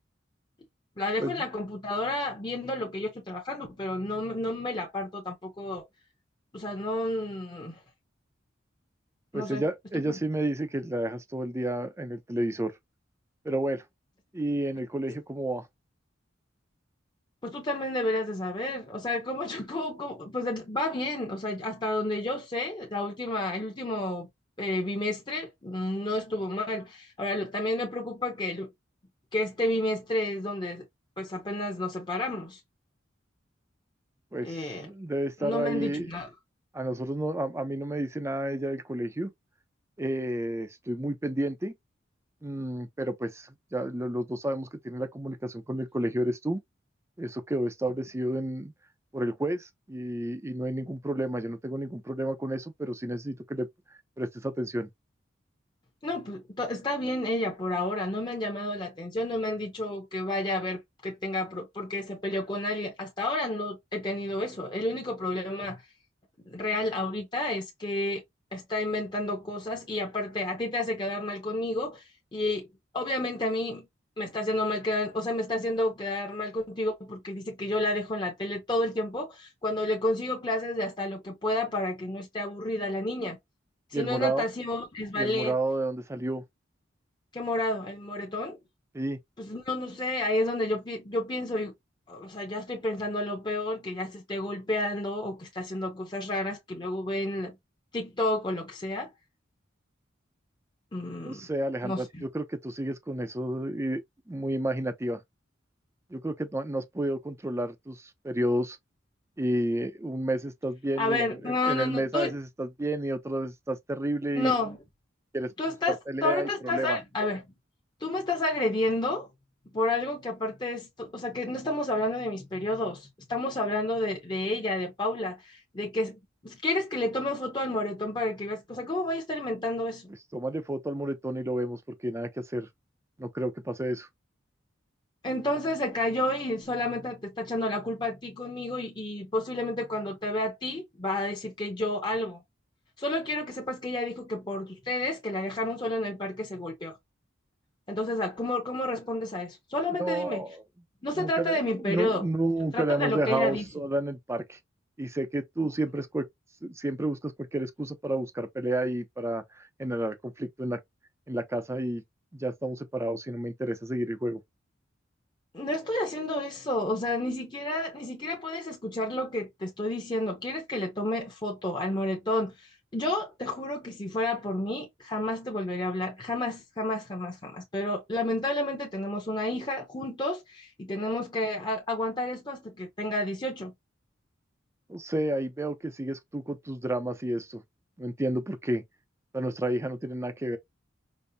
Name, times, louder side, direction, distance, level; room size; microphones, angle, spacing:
voice 1, 1.0-5.8 6.5-7.8 9.3-9.6 10.0-10.2 17.4-24.3 24.6-28.7 29.3-30.8 31.2-32.6 34.4-34.9 35.4-36.3 56.0-65.8 66.5-68.2 68.5-72.0 72.3-72.7 72.9-73.9 74.2-83.4 83.9-85.5 87.3-88.6 89.4-91.7 92.1-97.5 97.9-99.1 100.9-101.5 101.8-102.2 111.0-112.4 114.3-114.8 115.6-115.9 116.2-117.4 118.0-119.3 119.7-130.1 135.2-142.4 143.0-146.9 147.9-150.4 151.0-152.3 152.7-153.7 165.5-183.7, left 1 dB, 25° left, 0.8 m, -31 dB
voice 2, 9.3-12.7 13.4-13.8 14.3-15.7 34.3-36.1 36.7-39.3 40.0-41.7 42.4-46.6 47.2-48.7 49.1-53.7 54.2-54.9 83.9-84.5 85.1-86.4 88.9-89.2 101.2-104.0 104.3-105.2 106.1-108.8 109.4-114.5 115.3-115.5 115.9-117.0 130.3-132.7 133.2-134.1 150.0-150.6 151.2-151.6 151.8-154.6 155.0-156.3 156.6-160.8 161.3-162.0 162.3-164.4 184.9-187.6 188.0-188.8 189.3-190.6, right 1 dB, 15° right, 0.5 m, -31 dB
5.2 x 2.0 x 2.7 m
head